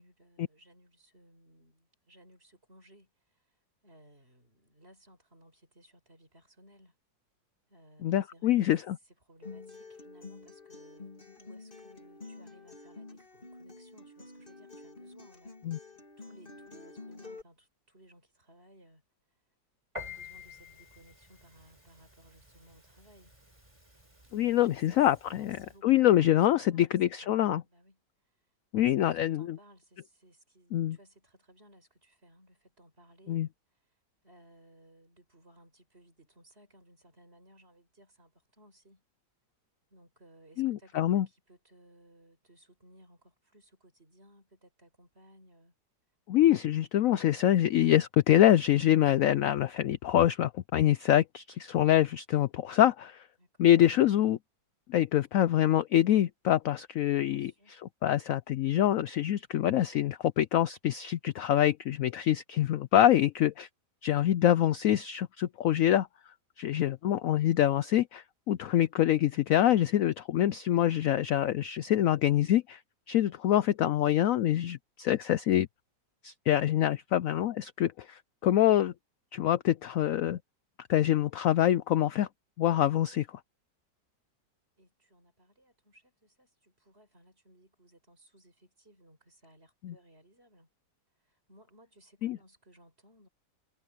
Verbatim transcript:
j'annule ce, j'annule ce congé. Euh, là, c'est en train d'empiéter sur ta vie personnelle. Euh, donc D'accord, c'est vrai oui, que c'est ça. c'est problématique finalement parce que où est-ce que tu arrives à faire la déconnexion, tu vois ce que je veux dire? Tu as besoin, là, Mmh. tous les, tous les êtres humains, enfin tous tous les gens qui travaillent euh, ont besoin de cette déconnexion par, ra- par rapport justement au travail. Oui, non, mais c'est ça C'est après, heu, c'est oui, beaucoup non, mais j'ai plus. vraiment cette Ouais, c'est déconnexion-là, hein. bah oui. Mais Oui, c'est non, bien que tu en elle parles, c'est c'est ce qui, mmh, tu vois, c'est très très bien là ce que tu fais, hein, le fait d'en parler, oui, euh, de pouvoir un petit peu vider ton sac, hein, d'une certaine manière, j'ai envie de dire, c'est important aussi. Donc, euh, est-ce que oui, tu as quelqu'un clairement. qui peut te, te soutenir encore plus au quotidien, peut-être ta compagne euh, Oui, c'est justement, c'est ça, j'ai il y a ce côté-là, j'ai j'ai ma ma ma ma famille proche, ma compagne et ça, qui qui sont là justement pour ça. Mais il y a D'accord, des choses où, bah, ils peuvent pas vraiment aider, pas parce bien qu'ils sûr. sont pas assez intelligents, c'est juste que voilà, c'est une compétence spécifique du travail que je maîtrise qu'ils n'ont pas et que j'ai envie d'avancer sur ce projet-là. J'ai j'ai vraiment envie d'avancer, outre mes collègues et cetera, j'essaie de trou même si moi j'a j'a j'essaie de m'organiser, j'essaie de trouver en fait un moyen, mais je c'est vrai que c'est assez je je n'y arrive pas vraiment. Est-ce que comment, tu vois, peut-être, heu, partager mon travail ou comment faire pour pouvoir avancer, quoi? Et tu en as parlé à ton chef de ça, si tu pourrais, enfin là tu me dis que vous êtes en sous-effectif, donc ça a l'air Mmh. peu réalisable. Moi, moi, tu sais quoi, Oui. dans ce que j'entends,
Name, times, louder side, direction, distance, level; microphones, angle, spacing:
voice 1, 0.0-7.0 7.7-8.5 9.0-19.0 20.0-23.3 24.2-26.0 26.5-26.9 27.2-28.0 28.8-33.9 34.2-39.0 39.9-45.7 53.4-53.7 57.2-57.8 67.3-67.6 84.8-90.7 91.2-93.3, right 1 dB, 35° right, 5.3 m, -60 dB
voice 2, 8.0-9.0 15.7-15.8 24.3-25.6 25.8-27.6 28.7-29.6 30.7-31.0 33.3-33.5 40.6-41.3 46.3-53.2 53.6-54.4 54.9-57.5 58.0-63.7 64.0-66.1 66.6-72.8 73.1-75.7 76.2-78.9 79.3-80.4 80.9-82.3 82.6-83.3 89.8-89.9 92.2-92.4, left 12 dB, 90° left, 0.7 m, -25 dB
Acoustic guitar, 9.4-17.4, left 3 dB, 30° left, 2.3 m, -49 dB
Piano, 19.9-25.8, left 4 dB, 15° right, 4.3 m, -49 dB
omnidirectional pair, 2.0 m